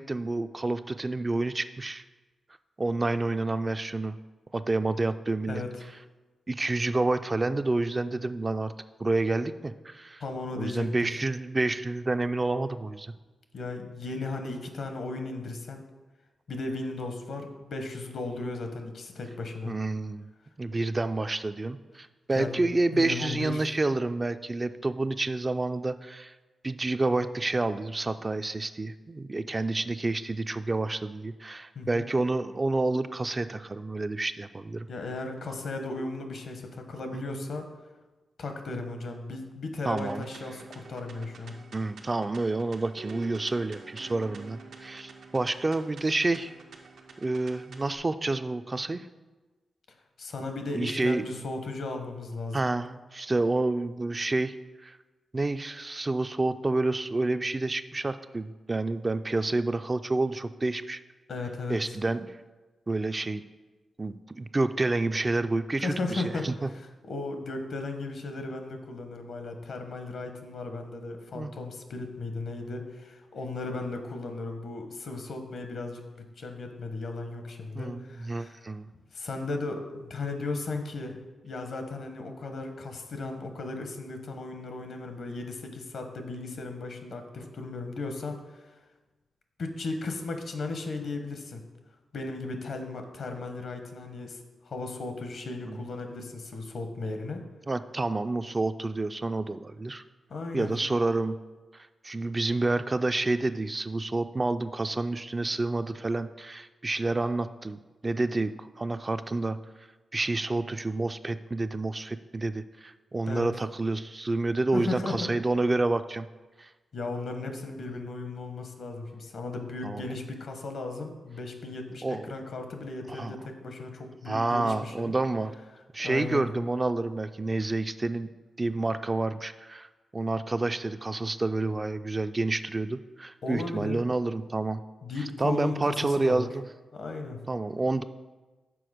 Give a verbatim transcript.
ettim. Bu Call of Duty'nin bir oyunu çıkmış. Online oynanan versiyonu. Adaya madaya atlıyor millet. Evet. iki yüz gigabayt falan da o yüzden dedim lan artık buraya geldik mi? Tam onu O yüzden diyecektim. beş yüz beş yüzden emin olamadım o yüzden. Ya yeni hani iki tane oyun indirsen bir de Windows var. beş yüz dolduruyor zaten ikisi tek başına. Hmm, birden başla diyorsun. Ya Belki e, beş yüzün yanına şey bir alırım belki. Laptopun içine zamanında bir gigabaytlık şey aldım SATA S S D'yi. E, kendi içindeki H D D çok yavaşladı diye. Hı hı. Belki onu onu alır kasaya takarım. Öyle de bir şey de yapabilirim. Ya eğer kasaya da uyumlu bir şeyse takılabiliyorsa tak derim hocam. Bir, bir terabayt Tamam. aşağısı kurtarmıyor şu an. Hmm, tamam öyle ona bakayım. Uyuyorsa öyle yapayım. Sorarım ben. Başka bir de şey e, nasıl soğutacağız bu kasayı? Sana bir de Bir işlemci şey soğutucu almamız lazım. ha işte o bu şey ne sıvı soğutma böyle öyle bir şey de çıkmış artık. Yani ben piyasayı bırakalı çok oldu. Çok değişmiş. Evet evet. Eskiden böyle şey gökdelen gibi şeyler koyup geçiyorduk biz yani. O gökdelen gibi şeyleri ben de kullanırım hala. Thermal Right'ın var bende de. Hı. Phantom Spirit miydi neydi? Onları ben de kullanırım. Bu sıvı soğutmaya birazcık bütçem yetmedi. Yalan yok Hı şimdi. hı hı. Sende de hani diyorsan ki ya zaten hani o kadar kastıran, o kadar ısındırtan oyunları oynamıyorum. Böyle yedi sekiz saatte bilgisayarın başında aktif durmuyorum diyorsan bütçeyi kısmak için hani şey diyebilirsin. Benim gibi telma, Thermal Right'ın hani hava soğutucu şeyini kullanabilirsin sıvı soğutma yerine. Ha, tamam Musa otur diyorsan o da olabilir. Ya da Aynen. sorarım. Çünkü bizim bir arkadaş şey dedi sıvı soğutma aldım kasanın üstüne sığmadı falan bir şeyler anlattı. Ne dedi anakartında bir şey soğutucu MOSFET mi dedi MOSFET mi dedi. Onlara Evet. takılıyor sığmıyor dedi o yüzden kasayı da ona göre bakacağım. Ya onların hepsinin birbirine uyumlu olması lazım. Şimdi sana da büyük Tamam. geniş bir kasa lazım. beş bin yetmiş O ekran kartı bile yeterince ha, tek başına çok büyük geniş bir ha şey. ondan var. Şey Aynen. gördüm onu alırım belki. N Z X T'nin diye bir marka varmış. Onu arkadaş dedi kasası da böyle bayağı güzel geniş duruyordu. Büyük ihtimalle Olabilir. onu alırım tamam. Deep Tamam ben Cool'un parçaları kasası yazdım. vardır. Aynen. Tamam. Onda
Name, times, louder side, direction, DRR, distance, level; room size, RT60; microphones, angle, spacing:
voice 1, 0.0-2.0 2.8-4.2 4.5-5.6 6.5-8.7 9.0-10.2 10.6-13.1 19.7-20.2 20.6-26.3 26.6-34.9 37.1-37.5 38.7-38.8 39.8-40.2 41.7-46.5 47.2-49.1 50.7-51.2 52.5-54.6 54.8-55.0 55.3-61.0 61.7-62.4 62.9-63.4 64.0-66.7 71.3-71.5 77.7-78.9 95.7-95.8 97.7-100.0 100.5-101.4 101.7-109.6 110.1-116.3 116.6-116.7 119.8-120.1 122.0-122.3 123.2-123.3 124.3-125.5 125.9-128.3 128.6-134.8 135.2-136.6 137.5-138.0, right 2 dB, 30° right, 11 dB, 0.3 m, -29 dB
voice 2, 10.2-10.9 13.5-15.8 16.5-19.7 20.7-20.8 22.3-22.6 22.9-23.7 31.7-32.0 34.9-37.7 38.4-41.6 50.2-52.7 61.3-61.8 65.8-78.6 79.1-81.2 81.4-88.4 89.6-91.6 92.1-94.4 94.6-97.4 100.3-100.7 113.3-113.5 114.7-115.3 116.9-125.1 126.0-126.5 133.4-134.0 135.0-136.5 136.9-137.4, left 3 dB, 70° left, 5 dB, 0.9 m, -36 dB
sound 1, 40.0-48.0, right 3 dB, 85° right, 0.7 m, -48 dB
6.1 x 4.4 x 4.9 m, 1.2 s
cardioid pair, 70°, 0 cm